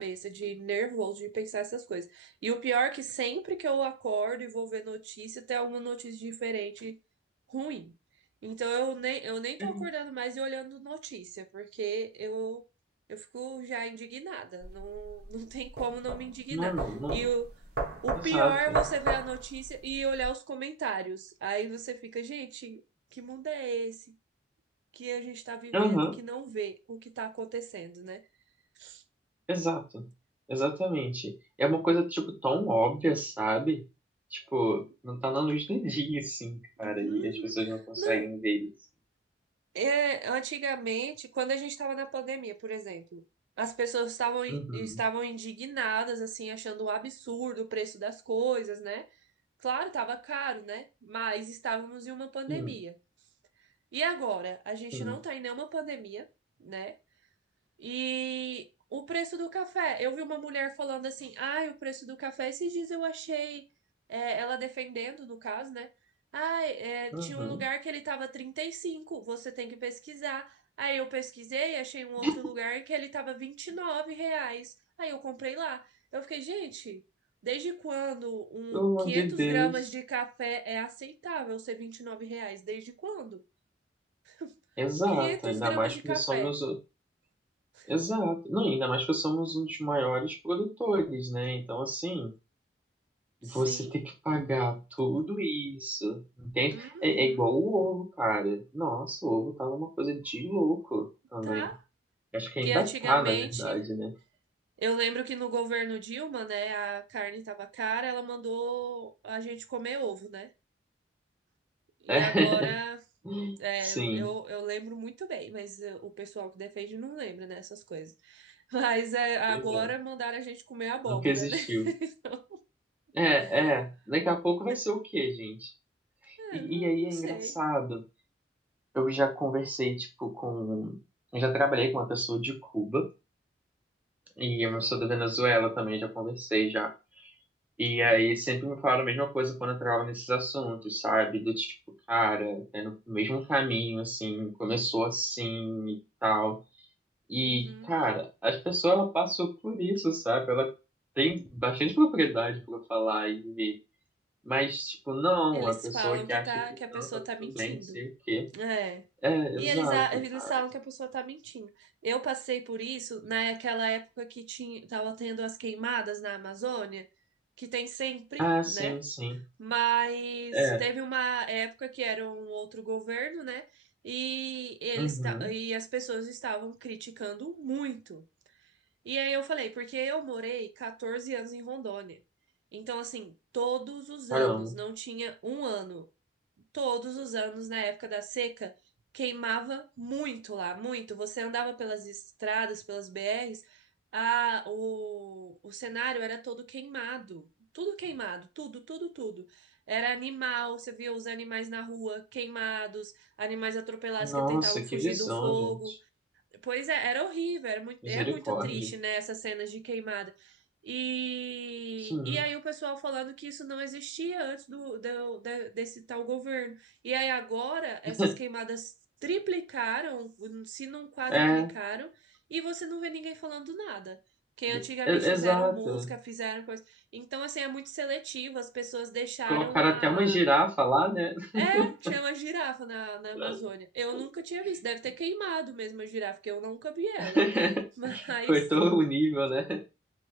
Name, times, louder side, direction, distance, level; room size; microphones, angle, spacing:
voice 1, 0.0-7.0 7.5-7.9 8.4-12.6 13.1-16.8 17.1-17.5 18.0-22.8 23.1-24.0 24.9-28.2 28.8-29.0 36.8-37.6 38.0-38.3 39.7-43.2 43.6-49.1 49.6-53.0 53.9-56.2 56.6-56.9 57.8-58.7 58.9-63.6 64.1-65.9 66.3-74.7 75.0-75.8 76.1-77.0 77.4-83.4 84.4-84.5 85.1-86.5 87.8-87.9 93.4-94.0 96.7-97.5 101.5-101.8 102.6-103.8 104.8-110.5 112.0-113.0 113.6-122.6 124.7-124.8 126.4-127.6 134.6-134.9 147.4-148.0 155.5-158.0 158.5-159.0 159.6-167.0 167.6-169.0 169.6-173.6 174.0-178.2 179.1-182.2 182.7-186.1 186.7-188.7 189.1-193.6 194.1-197.5 197.7-199.5 199.9-203.1 203.4-205.9 206.6-210.3 210.8-216.8 217.0-218.9 219.2-222.1 222.5-224.2 224.6-226.8 227.1-230.4 231.5-237.4 238.0-238.6, right 6 dB, 80° right, 0.3 m, -34 dB
sound 1, 14.6-20.3, right 3 dB, 65° right, 0.8 m, -35 dB
voice 2, 16.5-17.2 18.2-18.5 25.7-26.2 29.5-30.1 30.5-31.3 31.6-33.8 34.3-38.7 44.5-45.0 52.5-52.7 54.9-55.2 67.1-67.6 72.2-72.4 78.7-79.7 84.8-86.8 87.9-92.3 93.4-101.1 101.3-101.7 102.3-104.1 112.1-112.7 113.2-113.5 113.8-114.3 119.5-119.9 121.1-121.9 123.1-125.7 126.3-128.0 128.9-131.0 131.3-133.1 134.4-136.9 137.8-141.7 142.1-146.6 147.3-150.7 151.2-153.8 154.5-156.4 156.9-158.5 159.2-160.0 160.4-160.5 168.4-169.4 170.5-170.8 175.0-175.5 184.3-184.7 204.2-205.7 208.0-208.9 212.0-212.4 218.2-218.3 221.3-221.7 224.7-224.8 225.1-226.1 229.5-231.9 233.3-233.6 234.1-234.2 237.2-239.8, right 1 dB, 10° right, 0.5 m, -29 dB
3.1 x 2.2 x 2.7 m
head